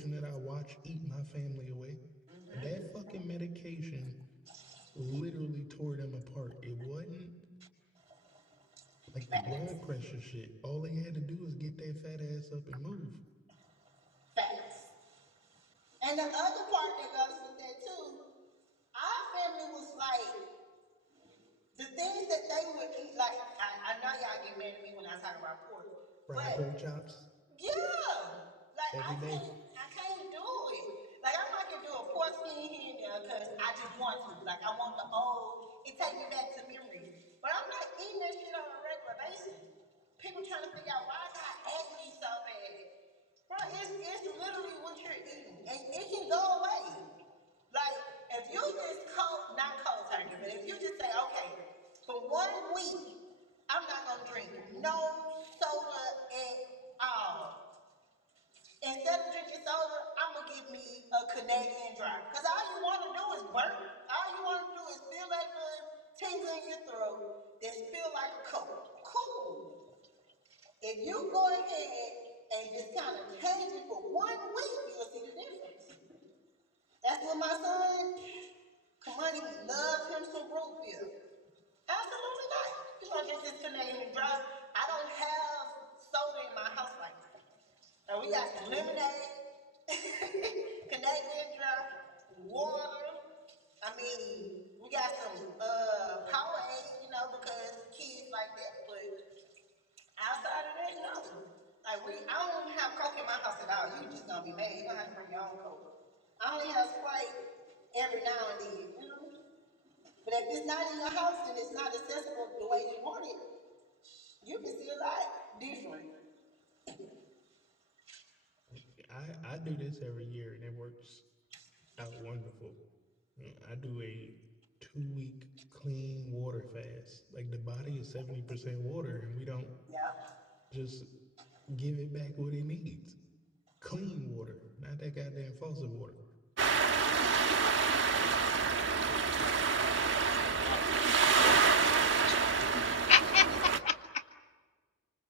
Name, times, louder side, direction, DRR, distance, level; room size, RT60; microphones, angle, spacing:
voice 1, 0.0-2.0 2.5-4.1 4.9-7.3 9.1-13.2 26.3-27.3 28.9-29.4 118.7-118.8 119.1-121.2 122.0-122.7 123.4-124.3 124.8-125.4 125.7-129.7 130.7-131.1 131.7-133.1 133.8-136.1, equal, 5° right, 1 dB, 3.5 m, -42 dB
voice 2, 2.3-2.7 4.5-4.9 8.1-8.4 9.0-9.6 14.4-14.9 15.1-15.2 16.0-18.2 18.9-20.4 21.1-21.5 21.7-25.9 26.3-26.6 27.5-28.4 28.7-29.5 29.8-30.9 31.2-35.6 35.8-37.1 37.4-39.6 40.2-42.9 43.5-47.1 47.3-47.4 47.7-51.6 52.0-53.0 53.7-56.6 57.0-57.6 58.6-65.9 66.2-67.2 67.6-68.7 69.0-69.7 70.6-72.2 72.5-76.2 77.0-78.5 79.0-81.1 81.9-85.9 86.1-87.4 87.8-89.4 89.9-92.0 92.3-93.2 93.8-94.5 94.8-99.1 100.2-101.4 101.8-105.8 106.4-107.4 107.9-109.3 110.2-113.4 114.0-116.0 116.9-117.0 118.1-118.2 118.8-118.9 121.5-121.7 129.9-130.3, right 1 dB, 30° right, 0 dB, 5.3 m, -38 dB
sound 1, 136.6-143.8, right 5 dB, 70° right, 1.5 m, -28 dB
voice 3, 140.6-141.6 142.2-142.4 142.7-143.5 143.8-143.9, left 6 dB, 35° left, 5 dB, 1.7 m, -29 dB
28.5 x 26.0 x 7.7 m, 1.4 s
head